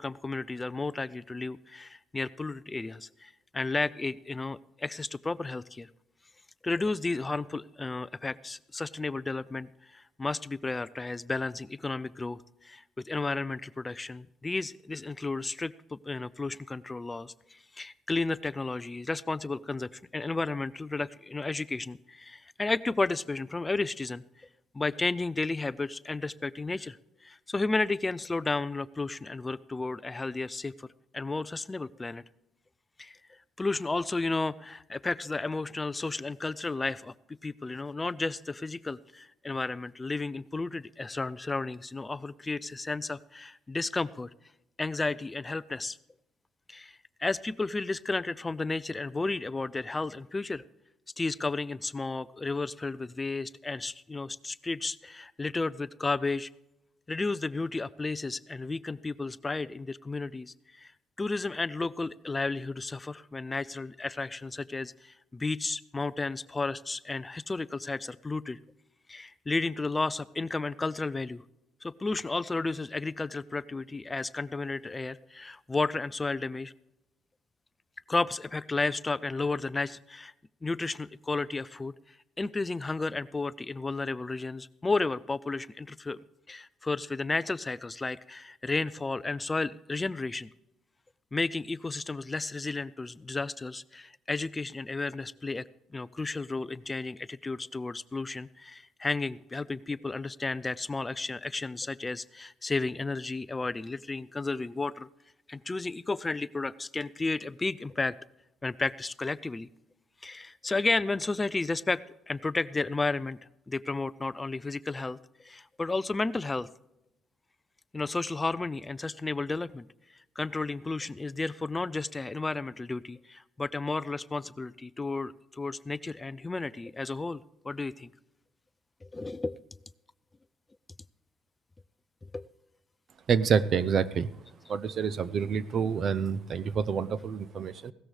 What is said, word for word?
com- communities are more likely to live near polluted areas and lack a, you know access to proper health care. To reduce these harmful uh, effects, sustainable development must be prioritized, balancing economic growth with environmental protection. These this includes strict pu- you know, pollution control laws, cleaner technologies, responsible consumption, and environmental reduction, you know, education, and active participation from every citizen by changing daily habits and respecting nature. So humanity can slow down pollution and work toward a healthier, safer, and more sustainable planet. Pollution also, you know, affects the emotional, social, and cultural life of pe- people. You know, not just the physical environment. Living in polluted uh, surround- surroundings, you know, often creates a sense of discomfort, anxiety, and helplessness as people feel disconnected from the nature and worried about their health and future. Cities covering in smog, rivers filled with waste, and you know streets littered with garbage reduce the beauty of places and weaken people's pride in their communities. Tourism and local livelihood suffer when natural attractions such as beaches, mountains, forests, and historical sites are polluted, leading to the loss of income and cultural value. So, pollution also reduces agricultural productivity as contaminated air, water, and soil damage crops affect livestock and lower the nat- nutritional quality of food, increasing hunger and poverty in vulnerable regions. Moreover, population interferes with the natural cycles like rainfall and soil regeneration, making ecosystems less resilient to disasters. Education and awareness play a you know, crucial role in changing attitudes towards pollution, hanging, helping people understand that small action, actions such as saving energy, avoiding littering, conserving water, and choosing eco-friendly products can create a big impact when practiced collectively. So again, when societies respect and protect their environment, they promote not only physical health but also mental health, you know, social harmony and sustainable development. Controlling pollution is therefore not just an environmental duty, but a moral responsibility toward, towards nature and humanity as a whole. What do you think? Exactly, exactly. What you said is absolutely true, and thank you for the wonderful information.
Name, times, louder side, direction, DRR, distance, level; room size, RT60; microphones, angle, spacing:
voice 1, 0.0-5.9 6.6-24.2 24.7-27.0 27.2-30.9 31.1-32.2 33.0-33.2 33.6-37.1 37.4-44.3 44.8-46.0 46.7-50.6 51.2-56.5 57.1-60.9 61.2-68.6 69.1-71.4 71.8-76.7 78.1-80.3 80.6-81.9 82.4-86.2 86.5-90.5 91.3-95.6 95.9-105.1 105.5-108.1 108.6-109.7 110.2-112.0 112.3-113.4 113.7-116.7 117.9-119.9 120.4-128.1 129.0-129.6 132.3-132.5, left 3 dB, 20° left, 17 dB, 0.3 m, -33 dB
voice 2, 133.3-134.3 134.7-137.9, right 6 dB, 50° right, 17 dB, 0.6 m, -27 dB
17.0 x 13.5 x 3.3 m, 0.90 s
cardioid pair, 110°, 0 cm